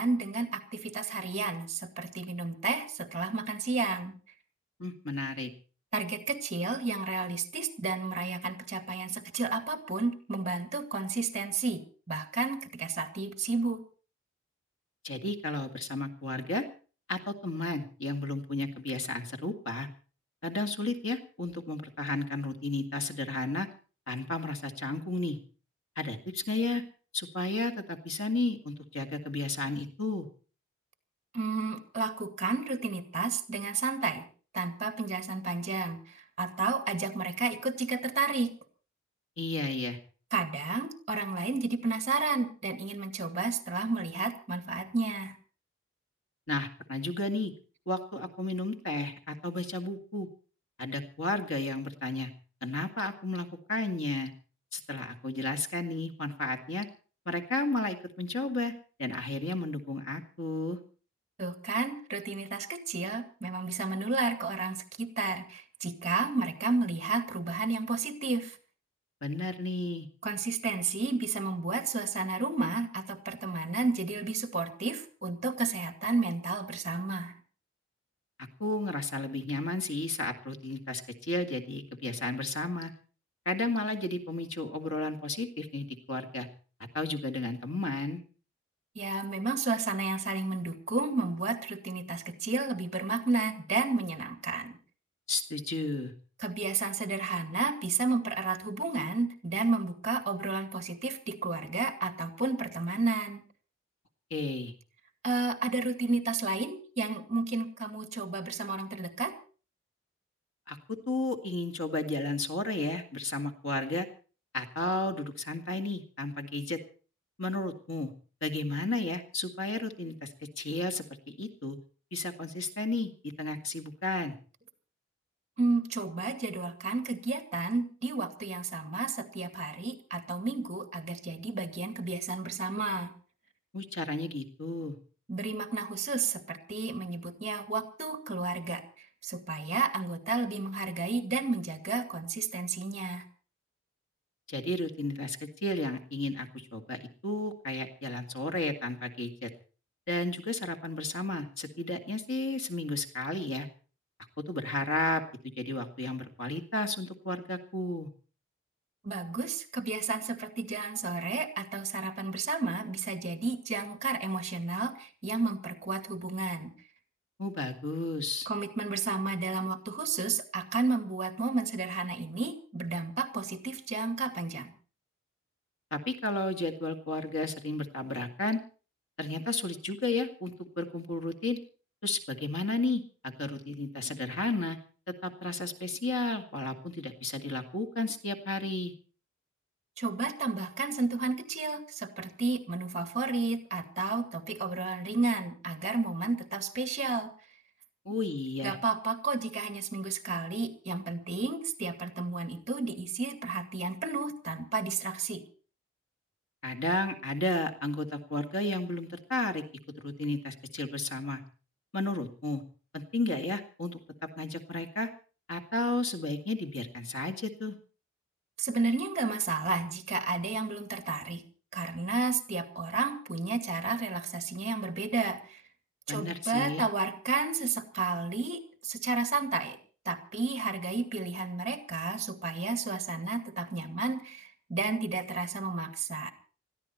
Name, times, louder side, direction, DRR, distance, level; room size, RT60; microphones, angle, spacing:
voice 1, 0.0-4.1 5.9-11.8 12.1-13.8 31.3-34.3 34.5-38.5 40.3-45.4 61.4-68.6 70.2-77.3 89.0-94.8 96.4-103.4 105.2-109.3 125.6-133.1 135.3-138.8 139.2-143.3 159.0-166.7 168.5-174.7 190.0-197.3 198.6-205.4 218.6-221.4 221.7-225.6 226.1-229.8 230.1-236.3, right 4 dB, 35° right, 8 dB, 2.1 m, -32 dB
voice 2, 4.8-5.5 15.0-16.7 17.1-19.9 20.4-23.7 24.1-25.4 26.0-26.8 27.1-30.3 39.4-40.0 46.5-47.5 47.9-50.3 50.8-52.3 52.6-54.3 54.7-56.9 57.3-58.7 59.0-60.8 69.2-70.1 78.6-82.9 83.5-86.5 86.9-88.2 95.3-96.1 104.3-104.7 110.7-114.1 114.5-116.8 117.4-118.1 118.4-120.3 120.6-121.8 122.1-123.1 123.4-124.3 133.7-135.0 144.5-149.5 150.1-153.7 154.5-155.2 155.6-158.1 167.4-168.5 175.9-178.6 179.2-181.6 182.0-184.8 185.2-188.9 198.1-198.7 206.6-209.6 210.0-211.4 211.9-212.6 212.9-215.1 215.5-217.8 226.1-226.8, left 2 dB, 90° left, 5 dB, 2.2 m, -33 dB
21.0 x 14.5 x 4.4 m, 0.39 s
head